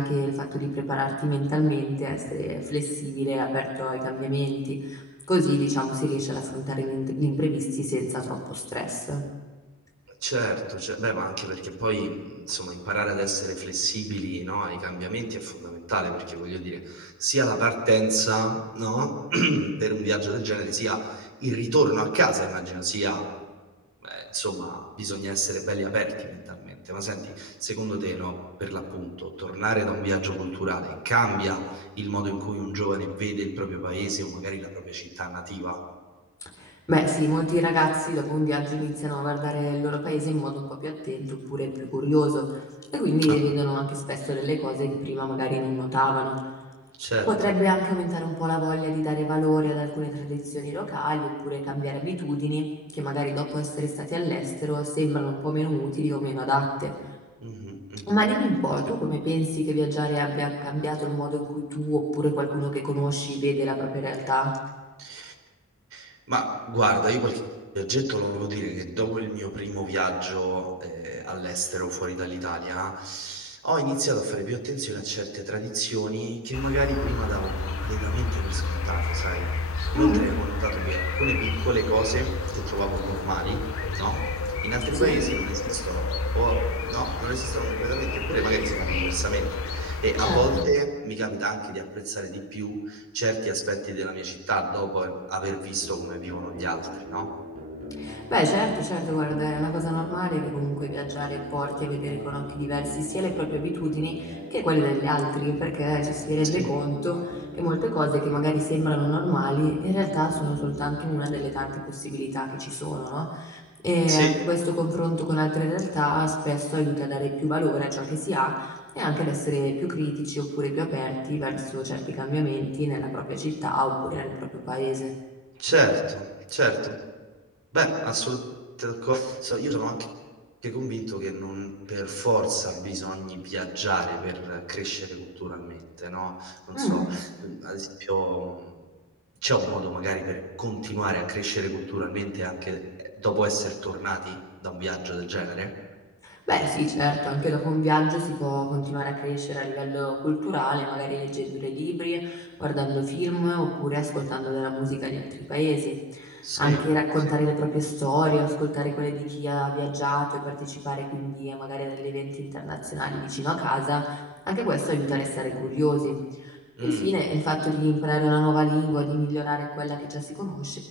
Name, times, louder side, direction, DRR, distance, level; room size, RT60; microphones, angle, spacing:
voice 1, 0.0-5.0 5.3-9.2 36.6-42.6 42.9-46.4 47.3-52.7 52.9-56.9 58.1-64.5 79.9-80.3 85.0-85.2 90.3-90.6 97.9-125.1 136.7-137.0 146.2-170.8, equal, 15° left, 2 dB, 4.1 m, -26 dB
voice 2, 10.2-23.2 24.1-28.3 28.6-35.8 43.2-43.4 47.0-47.3 57.4-58.0 65.0-65.3 65.9-67.4 67.7-83.6 83.9-84.2 84.6-86.1 86.3-97.3 106.4-106.7 114.1-114.3 125.6-127.0 127.7-128.5 128.8-130.1 130.6-138.8 139.4-145.7 156.4-156.8 166.8-167.1, right 2 dB, 70° right, 3 dB, 4.7 m, -28 dB
sound 1, 76.5-90.6, left 3 dB, 70° left, 1.0 m, -29 dB
sound 2, 95.8-111.8, left 1 dB, 40° right, 4.5 m, -38 dB
25.0 x 17.0 x 6.3 m, 1.3 s
head